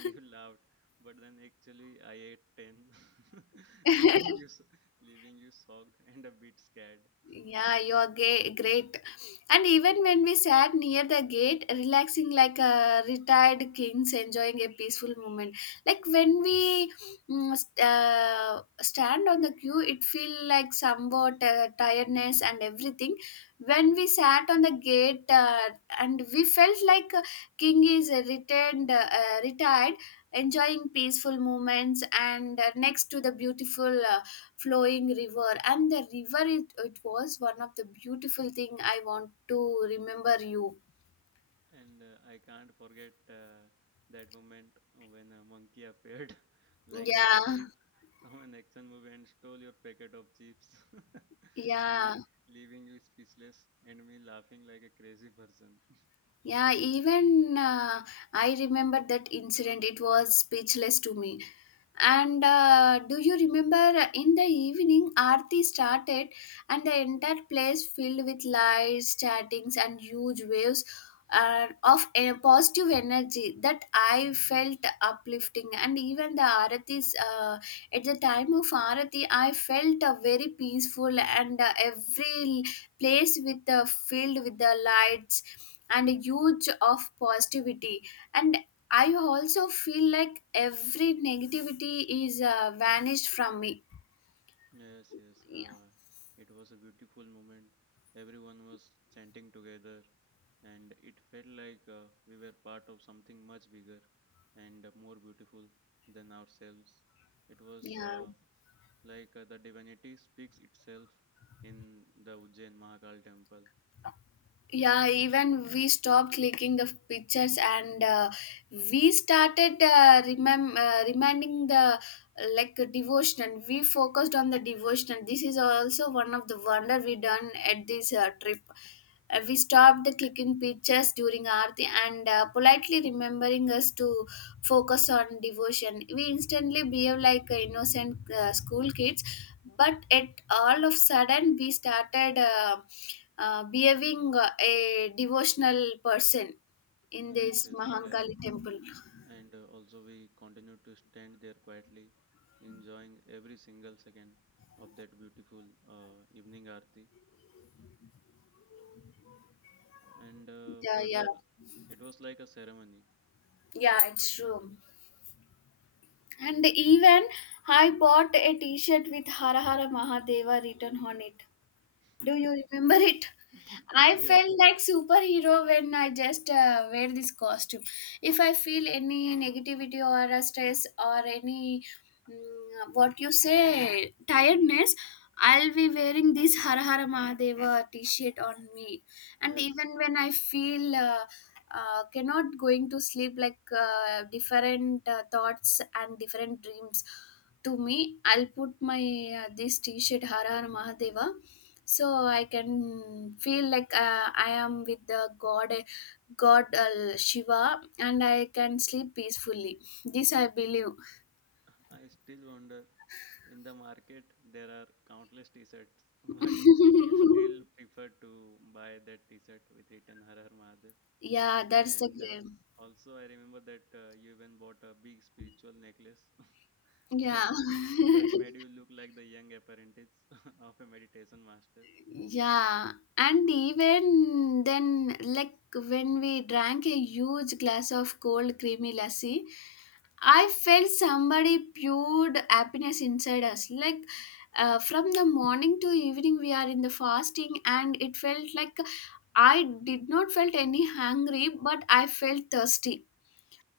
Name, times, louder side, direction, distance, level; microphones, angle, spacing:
voice 1, 0.0-7.4 41.7-43.7 44.1-52.2 52.5-56.1 94.7-96.0 96.4-97.8 98.1-100.1 100.6-104.1 104.5-105.8 106.1-107.0 107.5-108.5 109.0-111.2 111.6-113.7 147.2-148.3 149.2-152.2 152.6-154.4 154.8-157.1 160.0-161.4 161.9-163.1 172.0-172.5 173.5-174.6 189.4-189.9 211.7-213.0 213.5-221.0 221.7-222.4 222.8-226.6 226.8-231.9, right 3 dB, 60° right, 1.2 m, -53 dB
voice 2, 3.9-4.4 7.4-40.8 46.9-47.7 51.6-52.2 56.4-61.5 62.0-85.6 85.9-88.6 88.9-93.8 95.5-95.7 107.8-108.3 114.7-128.9 129.3-139.5 139.8-146.6 147.1-149.2 158.7-159.0 160.8-161.3 161.8-161.9 163.7-164.8 166.4-171.3 172.2-173.3 173.7-182.0 182.3-191.4 191.7-197.3 197.6-201.4 201.9-206.1 206.4-211.2 216.3-217.6 221.2-222.5 227.1-228.4 232.1-239.7 240.2-253.0, left 9 dB, 90° left, 0.3 m, -26 dB
head